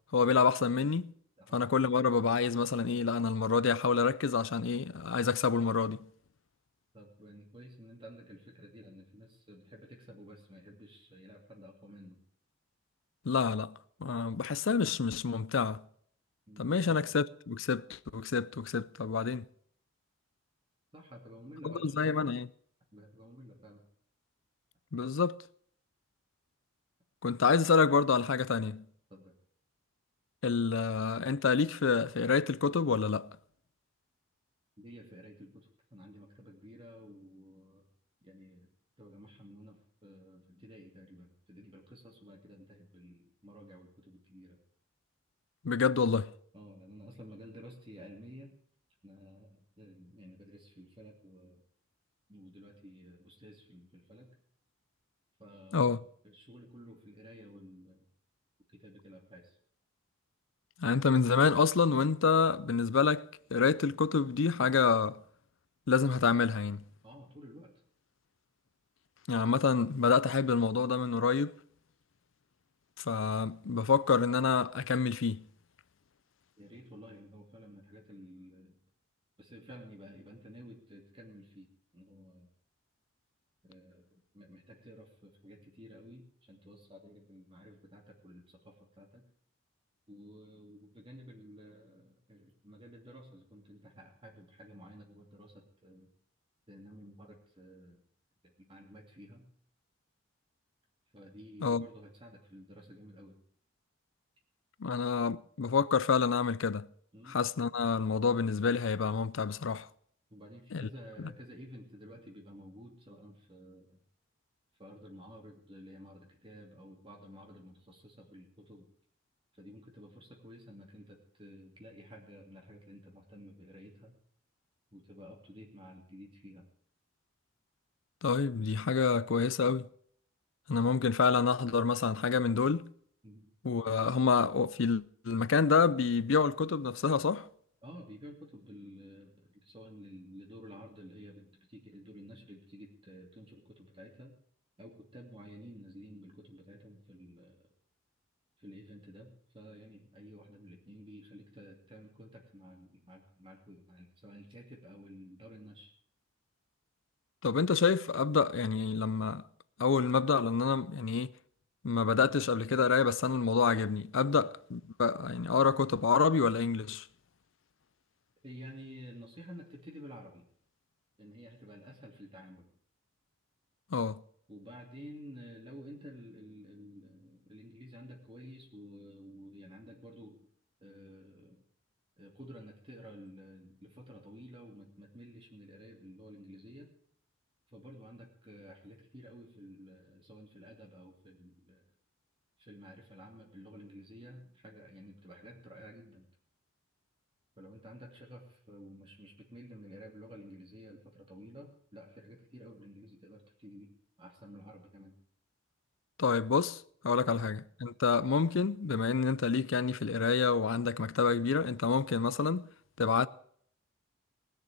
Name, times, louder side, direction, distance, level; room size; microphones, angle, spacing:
voice 1, 0.1-1.1 1.5-6.0 13.3-13.7 14.0-15.8 16.6-19.4 21.6-22.5 24.9-25.4 27.2-28.8 30.4-33.3 45.6-46.3 55.7-56.0 60.8-63.3 63.5-65.2 65.9-66.8 69.3-71.6 73.1-75.4 101.6-101.8 104.8-106.9 107.3-109.9 110.7-110.8 128.2-129.9 130.7-132.9 133.6-137.5 157.4-159.4 159.8-161.3 161.8-167.0 173.9-174.2 206.2-212.6 213.0-213.3, left 5 dB, 85° left, 0.5 m, -28 dB
voice 2, 6.9-12.2 16.5-17.0 20.9-22.2 22.9-23.8 29.1-29.4 34.8-37.9 38.2-38.7 39.0-44.6 46.5-48.6 49.0-51.6 52.3-54.3 55.4-58.1 58.7-59.6 67.0-67.8 76.6-78.8 79.4-82.5 83.6-89.2 90.1-96.1 96.7-98.0 98.4-99.5 101.1-103.4 107.1-107.4 110.3-114.0 114.8-118.9 119.5-124.2 124.9-126.6 133.2-133.5 137.8-144.4 144.8-147.6 148.6-155.9 164.3-164.5 168.4-170.5 171.2-172.7 174.5-180.5 180.8-181.6 182.2-186.9 187.7-191.8 192.6-196.3 197.6-203.9 204.2-205.2, equal, 25° right, 2.7 m, -52 dB
19.5 x 6.7 x 8.5 m
head